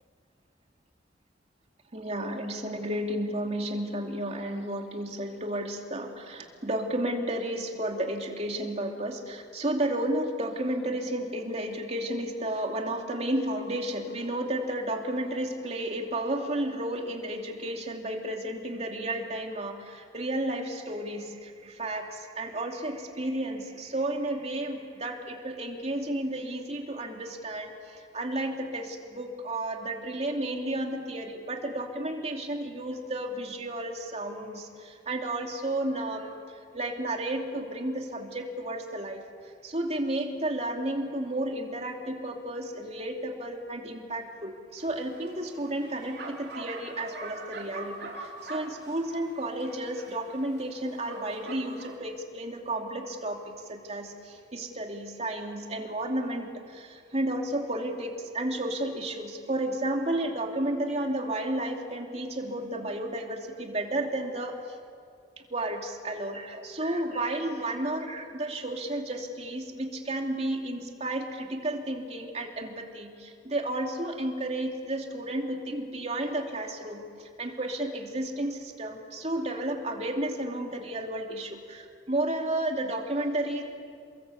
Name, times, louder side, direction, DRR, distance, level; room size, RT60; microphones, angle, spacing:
voice 1, 1.9-36.4 36.7-39.2 39.6-64.8 65.5-83.6, right 1 dB, 35° right, 2 dB, 2.8 m, -32 dB
Bark, 44.8-52.0, right 3 dB, 60° right, 4.1 m, -43 dB
29.0 x 22.5 x 8.2 m, 2.2 s
head